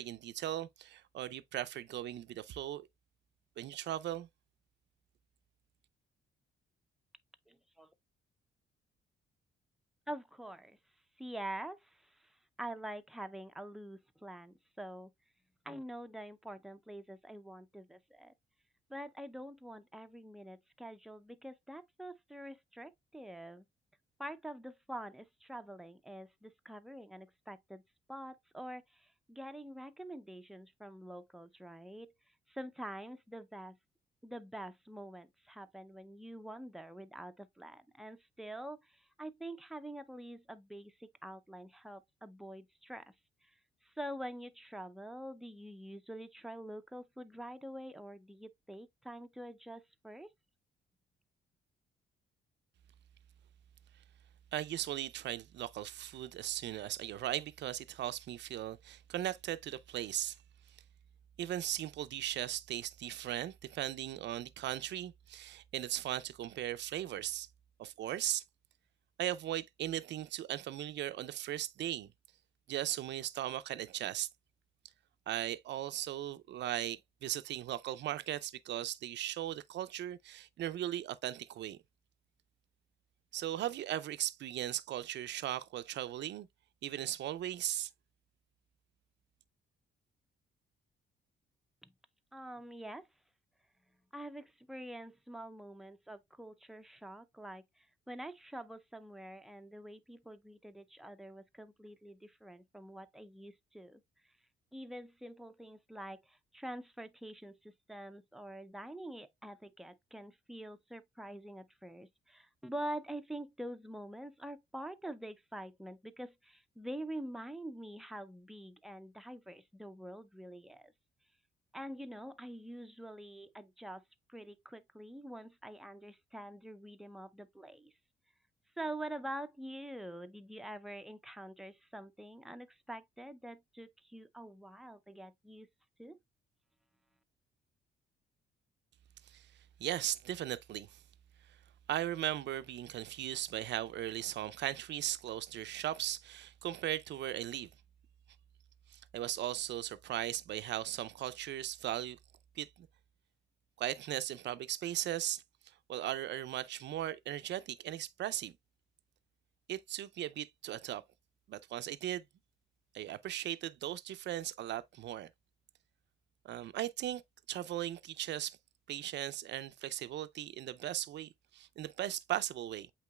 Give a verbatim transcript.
in detail, or do you prefer going with the flow when you travel? Of course, yes. I like having a loose plan, so I know the important places I want to visit. But I don't want every minute scheduled because that feels too restrictive. Part of the fun is traveling, is discovering unexpected spots or getting recommendations from locals, right? Sometimes the best the best moments happen when you wander without a plan. And still, I think having at least a basic outline helps avoid stress. So when you travel, do you usually try local food right away or do you take time to adjust first? I usually try local food as soon as I arrive because it helps me feel connected to the place. Even simple dishes taste different depending on the country, and it's fun to compare flavors. Of course, I avoid anything too unfamiliar on the first day, just so my stomach can adjust. I also like visiting local markets because they show the culture in a really authentic way. So, have you ever experienced culture shock while traveling, even in small ways? Um, yes. I have experienced small moments of culture shock, like when I traveled somewhere and the way people greeted each other was completely different from what I used to. Even simple things like transportation systems or dining etiquette can feel surprising at first. But I think those moments are part of the excitement because they remind me how big and diverse the world really is. And you know, I usually adjust pretty quickly once I understand the rhythm of the place. So, what about you? Did you ever encounter something unexpected that took you a while to get used to? Yes, definitely. I remember being confused by how early some countries close their shops compared to where I live. I was also surprised by how some cultures value quiet- quietness in public spaces, while others are much more energetic and expressive. It took me a bit to adapt, but once I did, I appreciated those differences a lot more. Um, I think traveling teaches patience and flexibility in the best way, in the best possible way.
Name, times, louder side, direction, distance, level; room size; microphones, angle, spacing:
voice 1, 0.0-2.9 3.6-4.3 54.5-60.4 61.4-67.5 67.8-68.4 69.2-72.1 72.7-74.3 75.3-81.8 83.3-86.5 86.8-87.9 139.3-139.5 139.8-141.0 141.9-147.7 148.9-152.2 152.6-152.9 153.8-158.5 159.7-161.0 161.5-162.2 162.9-165.3 166.4-167.2 167.5-168.6 168.9-172.9, right 13 dB, 65° right, 0.5 m, -38 dB
voice 2, 7.5-7.9 10.1-10.8 11.2-15.1 15.6-18.3 18.9-23.6 24.2-27.8 28.1-32.1 32.5-33.8 34.2-43.0 43.8-50.3 91.8-91.9 92.3-93.1 94.1-104.0 104.7-120.9 121.7-124.0 124.3-127.9 128.8-135.7 136.0-136.2, right 1 dB, ahead, 0.5 m, -46 dB
8.2 x 2.9 x 2.2 m
cardioid pair, 90°, 20 cm